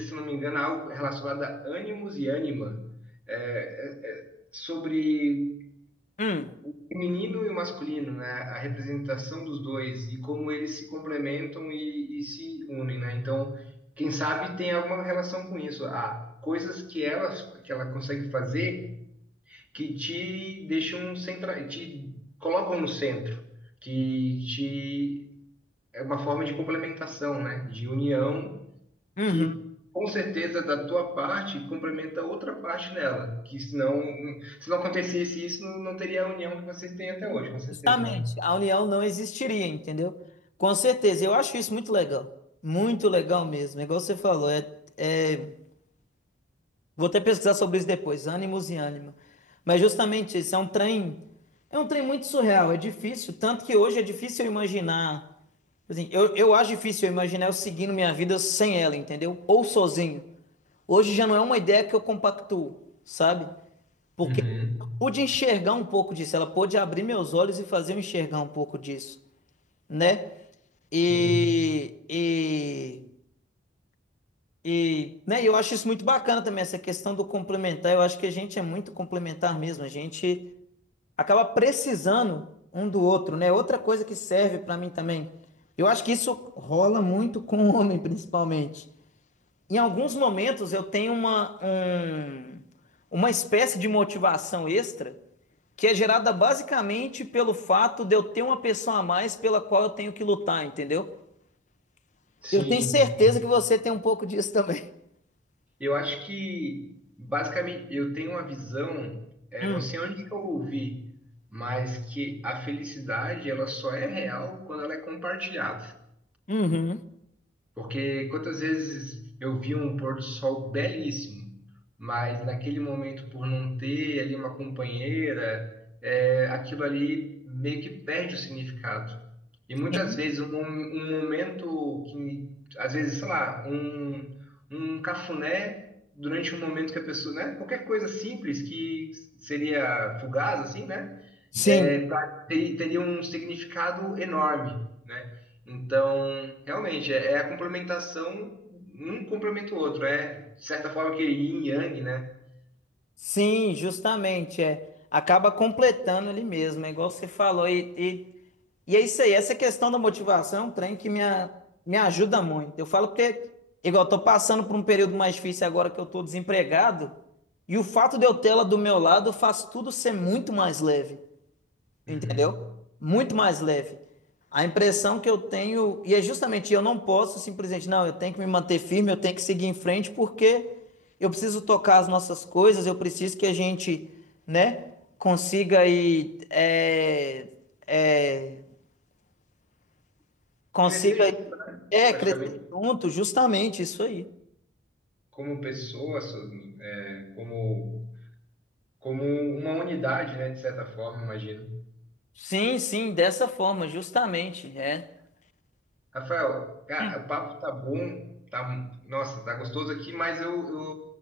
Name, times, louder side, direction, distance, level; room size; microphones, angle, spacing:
voice 1, 0.0-2.9 3.3-4.2 4.5-5.6 6.6-13.6 14.0-18.9 19.5-23.4 23.8-25.2 25.9-28.6 29.3-29.6 29.9-38.3 64.2-64.8 71.0-71.5 102.4-103.3 105.8-106.9 107.2-109.2 109.5-111.1 111.5-115.9 117.8-121.6 122.0-125.7 126.0-129.2 129.7-134.3 134.7-135.8 136.2-141.1 141.6-144.8 145.1-145.3 145.7-152.3 172.1-172.5 190.8-191.3 191.6-191.8 192.1-192.5 195.3-198.0 199.0-201.7 206.1-210.9, equal, 10° right, 3.1 m, -31 dB
voice 2, 6.2-6.5 29.2-29.5 37.2-37.4 37.9-40.2 40.6-42.3 42.6-44.7 45.0-45.5 47.0-49.1 49.7-51.2 51.7-55.2 55.9-60.2 60.9-62.7 63.1-63.5 64.2-64.3 65.0-69.1 69.9-70.2 70.9-73.1 74.6-80.4 81.2-82.4 82.7-85.3 85.8-88.8 89.7-92.6 93.1-95.1 95.8-101.1 102.5-104.8 109.6-109.8 116.5-117.0 129.9-130.2 141.5-141.9 153.3-154.8 155.1-158.2 158.9-161.5 161.9-163.4 163.8-167.1 167.7-171.2 172.1-172.5 173.0-173.9 174.5-180.7 181.2-184.0 184.5-184.8 185.2-187.5 187.9-188.6 190.7-191.3 191.9-192.3 192.7-194.2 202.4-205.0 207.0-207.1, left 2 dB, 40° left, 1.0 m, -24 dB
23.0 x 17.5 x 7.7 m
head